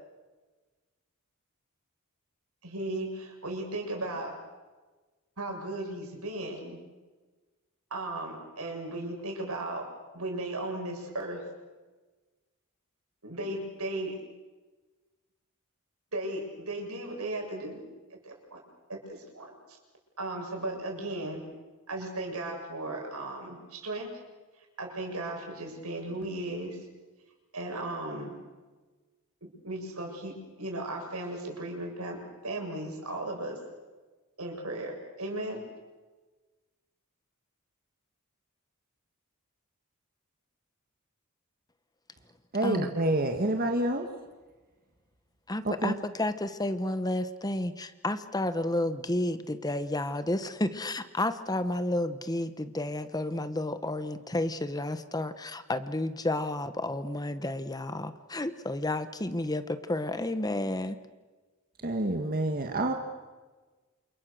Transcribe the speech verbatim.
he, when you think about how good he's been, um, and when you think about when they own this earth, they they they they did what they had to do at that point, at this point. Um, so, but again, I just thank God for um, strength. I thank God for just being who He is, and um, we're just gonna keep, you know, our families, the bereaved families, all of us, in prayer. Amen. Amen. Anybody else? I, okay. I forgot to say one last thing. I started a little gig today, y'all. This I start my little gig today. I go to my little orientation and I start a new job on Monday, y'all. So y'all keep me up in prayer. Amen. Amen. I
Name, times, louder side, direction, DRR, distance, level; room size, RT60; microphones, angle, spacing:
voice 1, 2.6-4.4 5.4-6.8 7.9-9.9 10.1-11.4 13.2-14.2 16.1-17.8 18.1-18.6 18.9-19.5 20.2-21.4 21.9-24.2 24.8-26.8 27.5-28.4 29.4-33.6 34.4-35.6, right 2 dB, 80° right, 1 dB, 6.9 m, -36 dB
voice 2, 42.5-44.1 45.6-45.9 61.8-62.9, right 1 dB, 40° right, 4 dB, 1.8 m, -28 dB
voice 3, 45.5-61.0, left 1 dB, 15° left, 11 dB, 1.1 m, -31 dB
29.0 x 28.0 x 6.6 m, 1.3 s
head